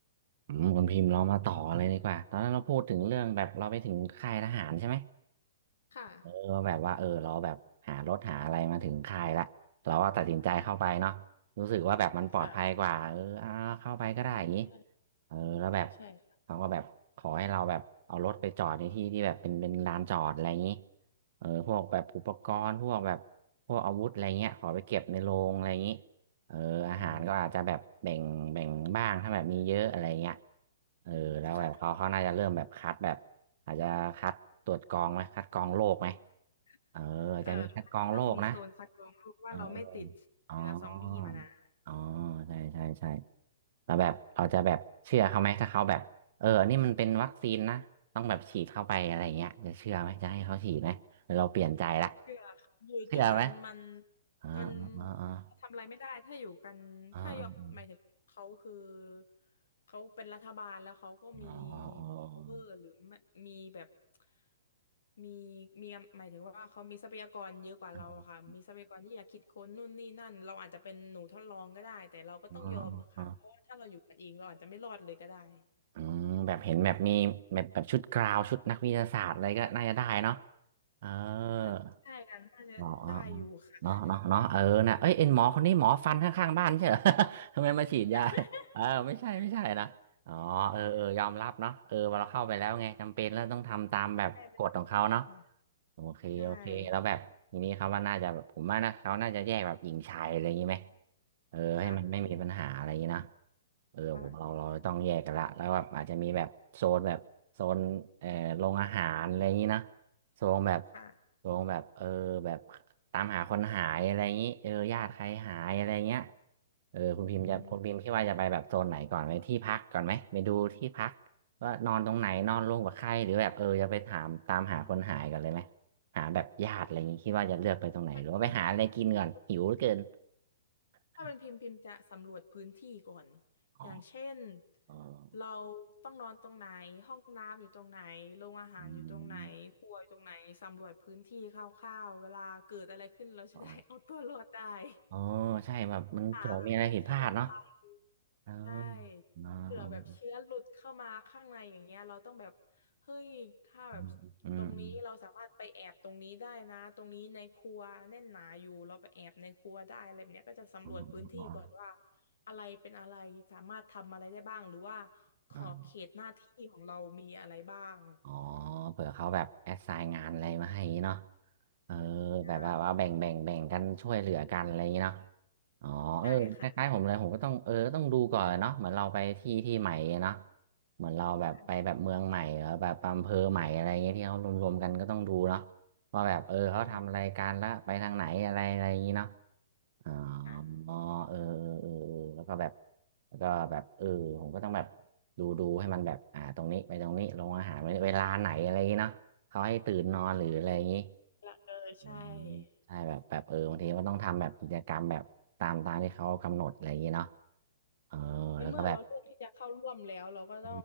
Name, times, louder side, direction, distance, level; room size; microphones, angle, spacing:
voice 1, 0.5-5.1 6.2-9.5 9.8-11.2 11.6-14.7 15.3-16.0 16.5-16.9 17.2-20.8 21.4-23.3 23.7-26.0 26.5-30.4 31.1-33.2 33.7-34.4 34.7-36.2 36.9-38.6 39.5-39.7 40.5-41.4 41.9-43.2 43.9-46.1 46.4-47.9 48.1-51.0 51.3-52.1 53.1-53.5 54.4-55.4 57.1-57.7 61.4-62.6 72.5-73.3 75.9-80.4 81.0-81.9 82.8-83.5 83.8-88.4 88.8-90.0 90.3-95.3 96.0-100.8 101.5-103.3 103.9-107.2 107.6-109.9 110.4-110.9 111.4-112.8 113.1-116.3 116.9-121.1 121.6-125.7 126.1-130.1 133.8-134.0 134.9-135.3 138.8-139.5 143.6-143.8 145.1-147.5 148.5-149.0 149.4-150.0 153.9-154.1 154.4-154.9 160.8-161.0 161.3-161.6 165.5-165.8 168.2-171.2 171.9-175.2 175.8-180.4 181.0-185.7 186.1-189.3 190.1-192.7 193.3-194.9 195.4-199.2 199.5-201.1 202.1-202.6 202.9-205.3 205.6-207.3 208.1-209.0 210.7-210.8, right 12 dB, 55° right, 1.0 m, -32 dB
voice 2, 5.9-6.2 12.4-12.6 14.3-14.8 16.0-16.2 27.0-27.3 31.2-31.8 36.7-36.8 37.2-40.2 40.6-41.7 52.0-54.0 54.5-55.1 55.6-58.0 58.3-59.2 59.9-62.0 62.3-63.9 65.2-75.6 81.6-81.8 82.0-84.1 88.1-88.7 89.4-89.5 94.3-94.6 94.9-95.0 95.3-95.4 96.4-96.9 101.8-102.4 104.1-104.4 110.9-111.1 117.2-117.8 128.1-128.5 131.2-133.4 133.8-134.6 135.3-145.0 146.3-148.0 148.6-149.2 149.7-154.1 154.6-162.0 162.5-165.2 165.5-168.2 172.3-172.7 176.2-176.7 181.5-181.7 186.8-187.0 190.4-190.6 201.4-202.7 208.6-210.8, left 5 dB, 80° left, 2.7 m, -47 dB
26.5 x 25.0 x 7.4 m
hypercardioid pair, 145°, 0 cm